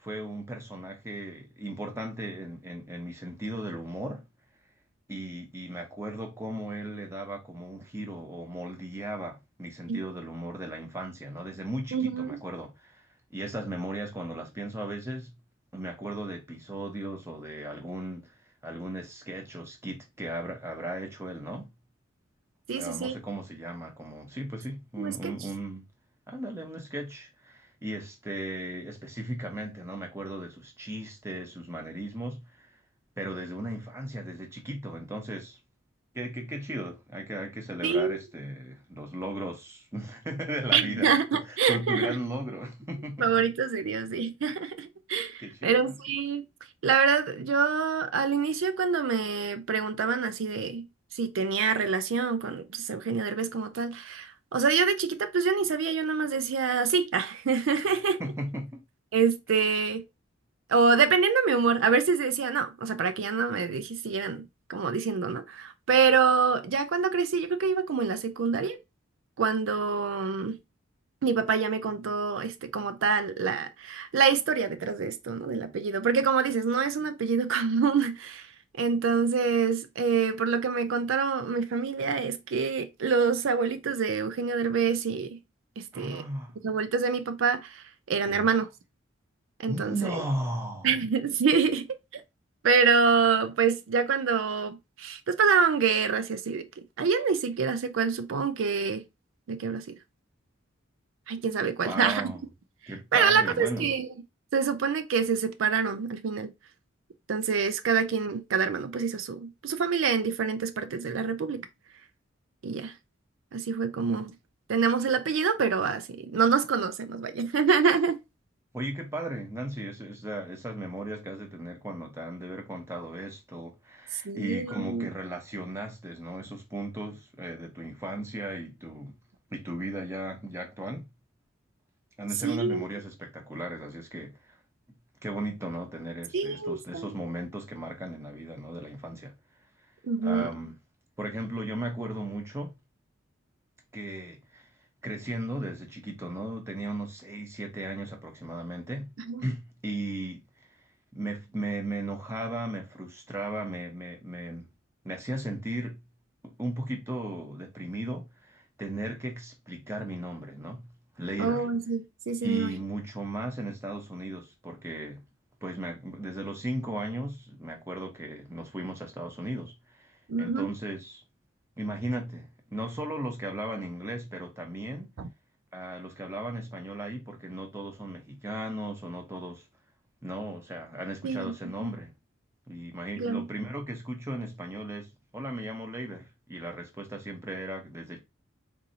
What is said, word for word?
fue un personaje importante en, en, en mi sentido del humor. Y, y me acuerdo cómo él le daba como un giro o moldeaba mi sentido del humor de la infancia, ¿no? Desde muy chiquito me acuerdo. Y esas memorias, cuando las pienso a veces, me acuerdo de episodios o de algún, algún sketch o skit que habrá, habrá hecho él, ¿no? Sí, Pero sí, no sí. sé cómo se llama, como, sí, pues sí, un, un sketch. Un, un, ándale, un sketch. Y este, específicamente, ¿no? Me acuerdo de sus chistes, sus manerismos, pero desde una infancia, desde chiquito. Entonces, qué, qué, qué chido. Hay que, hay que celebrar sí. este, los logros de la vida. Por tu gran logro. Favorito sería, sí. Pero sí, la verdad, yo al inicio cuando me preguntaban así de si tenía relación con pues, Eugenio Derbez como tal, o sea, yo de chiquita pues yo ni sabía, yo nada más decía sí. Este... O dependiendo de mi humor, a veces decía no, o sea, para que ya no me dije, siguieran como diciendo, ¿no? Pero ya cuando crecí, yo creo que iba como en la secundaria, cuando mm, mi papá ya me contó, este, como tal, la, la historia detrás de esto, ¿no? Del apellido, porque como dices, no es un apellido común. Entonces, eh, por lo que me contaron mi familia, es que los abuelitos de Eugenio Derbez y, este, Ah, los abuelitos de mi papá eran hermanos. Entonces, No. sí, pero pues ya cuando pues pasaban guerras y así de que, allá ni siquiera sé cuál, supongo que, ¿de qué habrá sido? Ay, quién sabe cuál. Wow. Qué Pero la padre. cosa es Bueno, que se supone que se separaron al final. Entonces, cada quien, cada hermano pues hizo su, su familia en diferentes partes de la República. Y ya, así fue como tenemos el apellido, pero así, no nos conocemos, vaya. Oye, qué padre, Nancy, es- esa- esas memorias que has de tener cuando te han de haber contado esto y como que Sí. relacionaste, ¿no? Esos puntos eh, de tu infancia y tu, y tu vida ya, ya actual. Han de ser unas Sí, memorias espectaculares, así es que qué bonito, ¿no? Tener este, sí, estos, está. esos momentos que marcan en la vida, ¿no? De la infancia. Ujú. Am, por ejemplo, yo me acuerdo mucho que creciendo desde chiquito, ¿no? Tenía unos seis siete años aproximadamente Ajá. y me, me- me enojaba, me frustraba, me, me, me, me hacía sentir un poquito deprimido tener que explicar mi nombre, ¿no? Later. Oh, sí, sí, sí, me Y imagino. mucho más en Estados Unidos, porque pues me ac- desde los cinco años me acuerdo que nos fuimos a Estados Unidos. Ujú. Entonces, imagínate, no solo los que hablaban inglés, pero también a los que hablaban español ahí, porque no todos son mexicanos o no todos, no, o sea, han escuchado Sí, ese nombre. Y imagi- claro. lo primero que escucho en español es, hola, me llamo Leiber. Y la respuesta siempre era desde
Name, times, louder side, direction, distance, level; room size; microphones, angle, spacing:
voice 1, 0.0-4.2 5.1-13.0 13.3-15.3 15.7-18.3 18.6-21.7 22.8-25.9 26.3-32.7 33.2-35.6 36.1-43.5 45.4-46.0 58.2-58.8 59.7-59.8 85.9-86.5 88.3-88.6 89.7-90.9 101.8-102.4 102.9-103.9 114.1-114.2 118.7-129.1 129.5-131.1 132.2-134.6 135.2-139.3 140.2-140.7 141.2-142.7 143.9-144.7 145.0-149.1 149.4-150.4 151.1-154.7 155.0-156.0 156.4-160.9 161.2-161.7 162.4-165.2 165.6-170.1 170.4-171.2 171.8-175.1 175.7-179.6 180.2-182.1 182.7-185.1 185.3-188.2, right 1 dB, 15° right, 0.8 m, -36 dB
voice 2, 11.9-12.4 22.7-23.1 25.0-25.3 37.8-38.2 40.7-42.2 43.2-46.4 46.8-50.9 51.1-58.2 59.1-60.0 60.7-68.8 69.4-70.6 71.2-78.5 78.8-85.4 85.8-86.2 86.6-88.7 89.6-90.2 90.8-92.2 92.6-96.7 97.0-99.0 99.5-100.0 101.3-102.3 103.1-104.1 104.5-106.5 107.3-111.7 112.6-112.9 113.5-114.3 114.7-118.2 124.2-125.1 132.4-132.8 136.3-137.1 140.0-140.5 149.3-149.4 161.4-162.7 170.3-170.7 181.2-181.5 181.8-181.9 183.2-183.5, right 5 dB, 85° right, 0.4 m, -26 dB
4.1 x 2.6 x 2.7 m
head